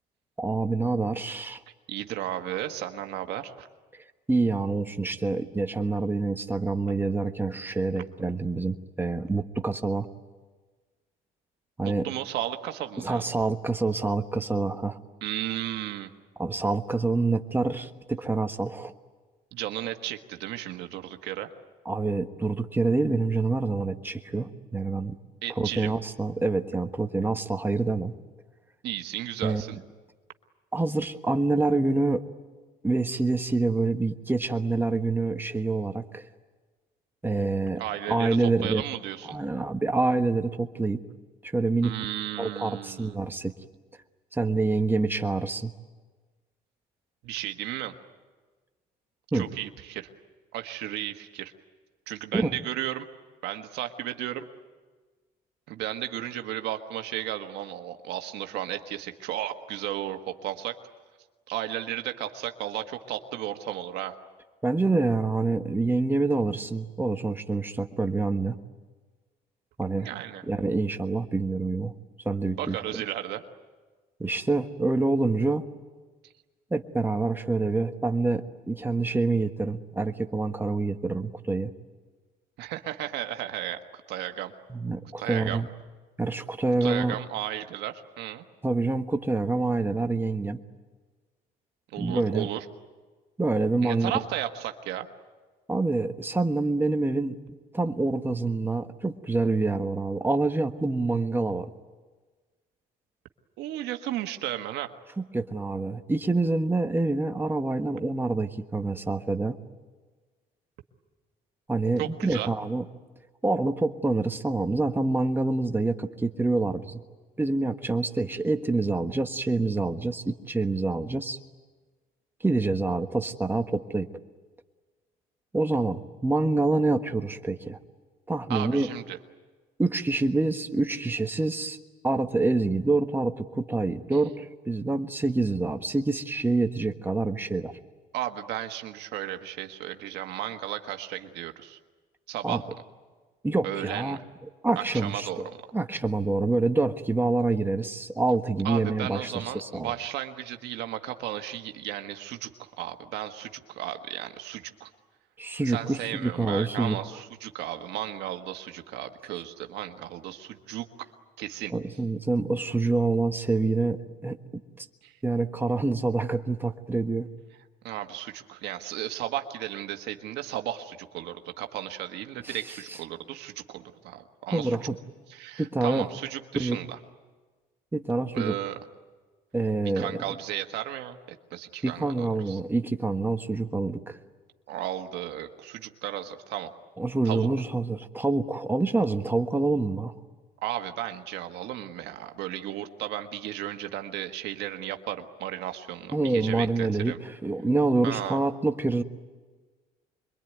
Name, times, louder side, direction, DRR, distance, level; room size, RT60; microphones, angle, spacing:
voice 1, 0.4-1.6 4.3-10.1 11.8-12.1 13.0-15.0 16.4-18.9 21.8-25.1 25.6-28.1 29.4-29.6 30.7-32.2 32.8-36.3 37.2-37.8 38.1-38.8 39.3-41.0 41.4-41.9 42.4-43.5 44.3-45.7 49.3-49.5 52.3-52.6 64.6-68.6 69.8-70.1 70.5-71.9 72.2-72.8 74.2-75.6 76.7-81.7 84.7-85.7 86.2-87.2 88.6-90.6 92.0-92.5 93.4-94.2 95.7-97.4 97.7-101.7 105.3-109.6 111.7-112.8 113.4-117.0 117.4-121.4 122.4-124.1 125.5-127.8 128.3-128.9 129.8-131.8 132.0-137.7 142.4-142.6 143.4-144.2 144.6-145.5 145.7-149.9 155.4-157.0 161.7-164.9 165.2-167.3 172.4-173.0 174.5-174.9 175.6-176.1 176.5-176.8 177.9-178.5 179.5-180.1 181.8-184.2 187.0-190.1 196.1-197.1 197.4-199.0, right 3 dB, 10° right, 6 dB, 1.4 m, -26 dB
voice 2, 1.9-3.7 8.0-8.1 11.8-13.2 15.2-16.1 19.5-21.5 25.4-25.9 28.8-29.8 37.8-39.4 41.8-43.2 47.2-48.0 49.3-50.1 50.5-51.5 52.1-53.1 53.4-54.5 55.7-60.8 61.5-64.2 70.0-70.4 72.6-73.4 82.6-84.5 85.2-85.6 86.8-88.4 91.9-92.6 93.8-95.1 103.6-104.9 112.0-112.5 128.5-129.2 138.1-141.8 142.3-142.6 143.6-144.2 144.7-145.6 148.6-154.9 155.6-160.9 161.4-161.7 165.0-165.2 167.8-174.8 175.3-177.0 178.3-178.8 179.9-182.6 184.7-186.7 187.2-187.5 190.6-197.2 198.0-198.4, right 13 dB, 80° right, 6 dB, 1.5 m, -34 dB
26.5 x 23.0 x 9.4 m, 1.4 s
cardioid pair, 110°, 17 cm